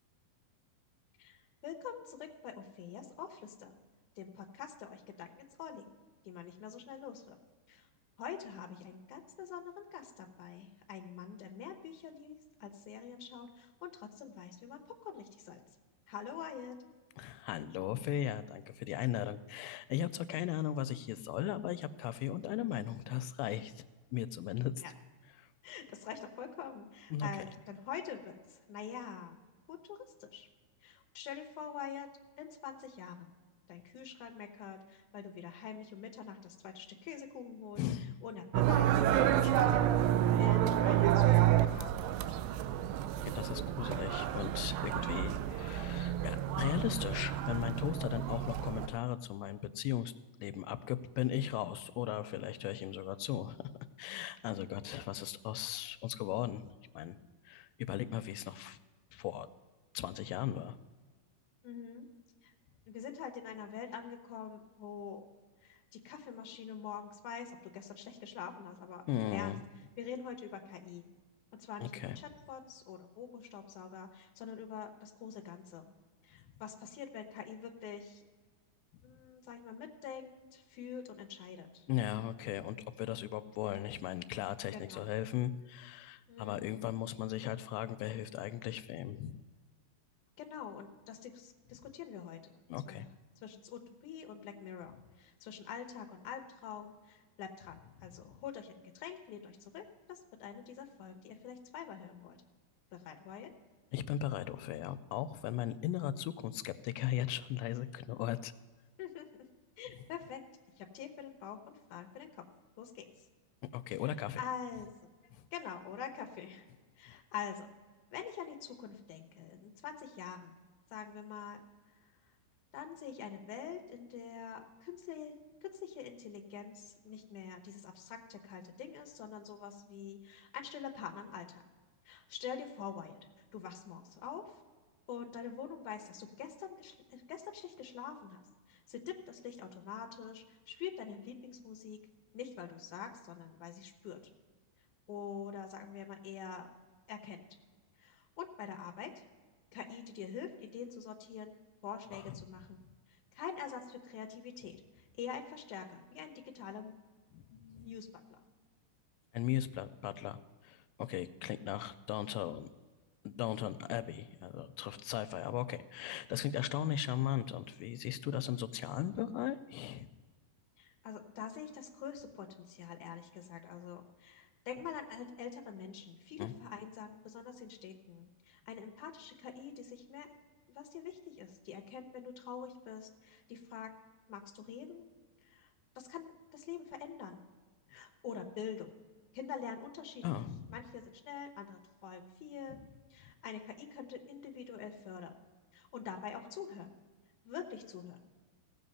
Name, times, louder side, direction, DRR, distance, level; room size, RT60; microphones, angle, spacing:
voice 1, 1.2-3.7 4.2-5.9 6.2-7.4 7.7-7.9 8.2-15.6 16.1-16.8 22.6-22.7 24.8-24.9 25.6-29.4 29.7-30.5 30.8-32.1 32.4-33.3 33.7-37.8 38.2-39.0 39.4-39.9 40.4-42.2 61.6-62.1 62.4-62.5 62.9-65.2 65.6-69.5 70.0-71.1 71.6-75.9 76.2-78.2 79.0-81.9 84.7-85.1 86.3-86.7 90.4-92.5 92.9-93.1 93.4-102.4 102.9-103.5 109.0-109.5 109.8-110.4 110.8-112.4 112.8-113.1 113.9-114.9 115.5-116.6 117.0-117.7 118.1-120.5 120.9-121.6 122.7-131.6 132.1-133.2 133.5-134.6 135.1-142.0 142.3-144.2 145.1-146.7 147.1-147.5 148.0-149.3 149.7-151.5 151.8-152.8 153.3-156.9 157.5-158.4 170.8-180.3 180.8-183.9 184.3-185.1 185.4-185.7 186.0-187.4 187.9-188.9 189.3-190.2 190.7-192.8 193.1-195.3 195.7-197.0 197.4-198.2, left 8 dB, 70° left, 5 dB, 2.0 m, -46 dB
voice 2, 17.2-23.8 24.1-24.7 25.4-25.5 27.1-27.3 37.8-38.1 43.4-50.1 50.4-53.6 54.0-56.7 56.9-57.2 57.5-58.8 59.1-59.5 59.9-60.8 69.1-69.6 71.8-72.2 81.9-89.4 92.7-93.1 103.9-108.5 113.7-114.4 115.3-115.4 117.1-117.2 152.1-152.4 157.3-157.4 157.7-157.9 159.3-160.4 160.6-162.7 163.3-170.1 176.4-176.5 190.2-190.8 192.7-192.8, left 12 dB, 90° left, 13 dB, 2.7 m, -37 dB
sound 1, 38.5-48.9, right 12 dB, 85° right, 2.7 m, -30 dB
16.5 x 7.5 x 5.4 m, 1.4 s
omnidirectional pair, 4.9 m